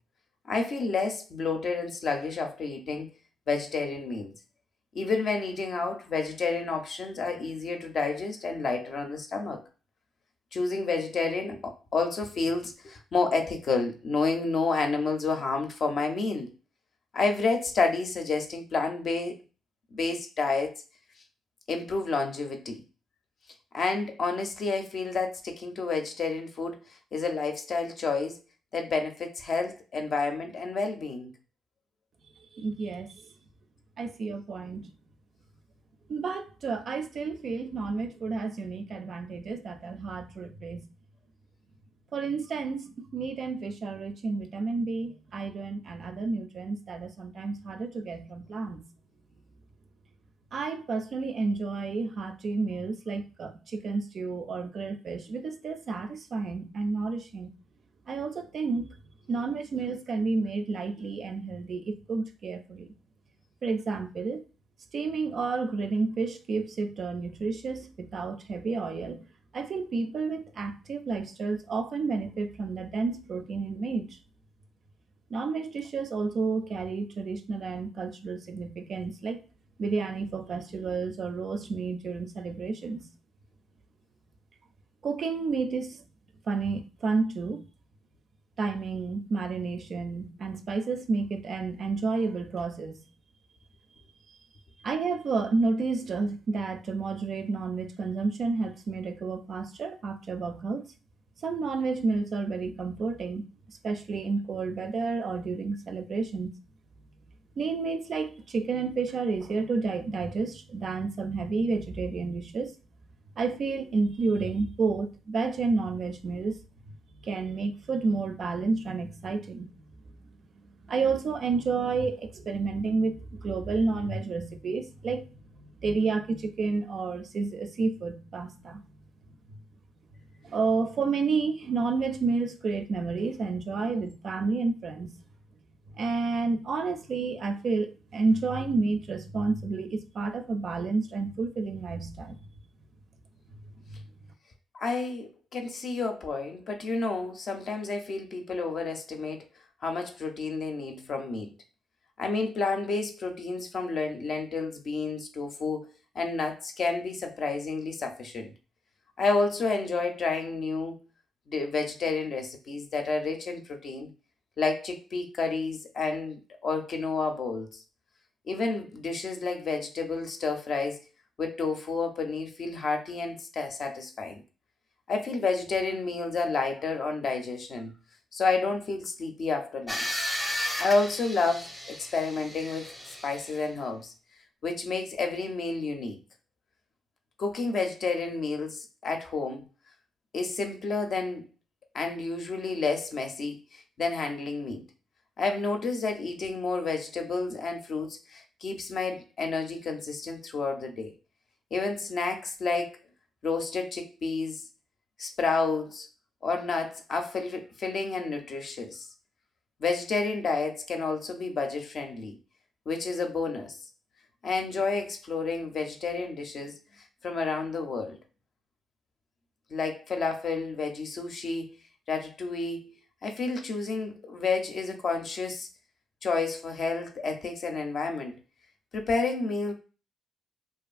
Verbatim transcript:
I feel less bloated and sluggish after eating vegetarian meals. Even when eating out, vegetarian options are easier to digest and lighter on the stomach. Choosing vegetarian al- also feels more ethical, knowing no animals were harmed for my meal. I've read studies suggesting plant based diets improve longevity. And honestly, I feel that sticking to vegetarian food is a lifestyle choice that benefits health, environment, and well being. Yes, I see your point. But uh, I still feel non-veg food has unique advantages that are hard to replace. For instance, meat and fish are rich in vitamin B, iron, and other nutrients that are sometimes harder to get from plants. I personally enjoy hearty meals like uh, chicken stew or grilled fish because they're satisfying and nourishing. I also think non veg meals can be made lightly and healthy if cooked carefully. For example, steaming or grilling fish keeps it uh, nutritious without heavy oil. I feel people with active lifestyles often benefit from the dense protein in meat. Non-veg dishes also carry traditional and cultural significance, like biryani for festivals or roast meat during celebrations. Cooking meat is funny, fun too. Timing, marination, and spices make it an enjoyable process. I have uh, noticed uh, that moderate non-veg consumption helps me recover faster after workouts. Some non-veg meals are very comforting, especially in cold weather or during celebrations. Lean meats like chicken and fish are easier to di- digest than some heavy vegetarian dishes. I feel including both veg and non veg meals can make food more balanced and exciting. I also enjoy experimenting with global non veg recipes like teriyaki chicken or sea- seafood pasta. Uh, for many, non veg meals create memories and joy with family and friends. And honestly, I feel enjoying meat responsibly is part of a balanced and fulfilling lifestyle. I can see your point, but you know, sometimes I feel people overestimate how much protein they need from meat. I mean, plant based proteins from len- lentils, beans, tofu, and nuts can be surprisingly sufficient. I also enjoy trying new di- vegetarian recipes that are rich in protein, like chickpea curries and or quinoa bowls. Even dishes like vegetable stir fries with tofu or paneer feel hearty and sta satisfying. I feel vegetarian meals are lighter on digestion, so I don't feel sleepy after lunch. I also love experimenting with spices and herbs, which makes every meal unique. Cooking vegetarian meals at home is simpler than and usually less messy than handling meat. I've noticed that eating more vegetables and fruits keeps my energy consistent throughout the day. Even snacks like roasted chickpeas, sprouts, or nuts are fill- filling and nutritious. Vegetarian diets can also be budget friendly, which is a bonus. I enjoy exploring vegetarian dishes from around the world like falafel, veggie sushi, ratatouille. I feel choosing veg is a conscious choice for health, ethics, and environment. Preparing meal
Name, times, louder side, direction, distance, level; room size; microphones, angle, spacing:
voice 1, 0.5-3.1 3.5-4.3 4.9-9.6 10.5-16.5 17.1-19.4 19.9-20.7 21.7-22.8 23.7-28.4 28.7-31.3 144.7-149.4 149.8-151.5 152.2-155.9 156.1-158.5 159.2-161.0 161.5-164.1 164.6-167.8 168.5-171.0 171.4-174.4 175.1-177.9 178.3-180.2 180.8-182.9 183.2-184.1 184.6-186.2 187.4-189.6 190.3-191.5 191.9-194.8 195.4-201.1 201.7-202.9 203.4-204.6 205.2-206.1 206.4-209.1 209.8-212.4 212.9-213.8 214.4-216.8 217.2-218.2 219.7-221.7 222.1-222.9 223.2-225.7 226.2-228.4 228.9-229.7, left 4 dB, 55° left, 0.6 m, -30 dB
voice 2, 32.5-33.2 34.0-34.9 36.1-40.8 42.1-48.8 50.5-57.5 58.1-58.9 59.3-62.9 63.6-64.4 64.9-69.2 69.5-74.2 75.3-79.4 79.8-83.1 85.0-86.0 86.5-87.6 88.6-93.0 94.8-100.9 101.4-103.5 103.8-106.5 107.6-112.7 113.4-116.6 117.2-119.7 120.4-125.5 125.8-128.8 130.4-135.1 136.0-142.4, right 4 dB, 55° right, 0.4 m, -30 dB
sound 1, 179.9-183.7, left 1 dB, 10° left, 0.6 m, -34 dB
2.5 x 2.5 x 2.4 m
cardioid pair, 90°, 0 cm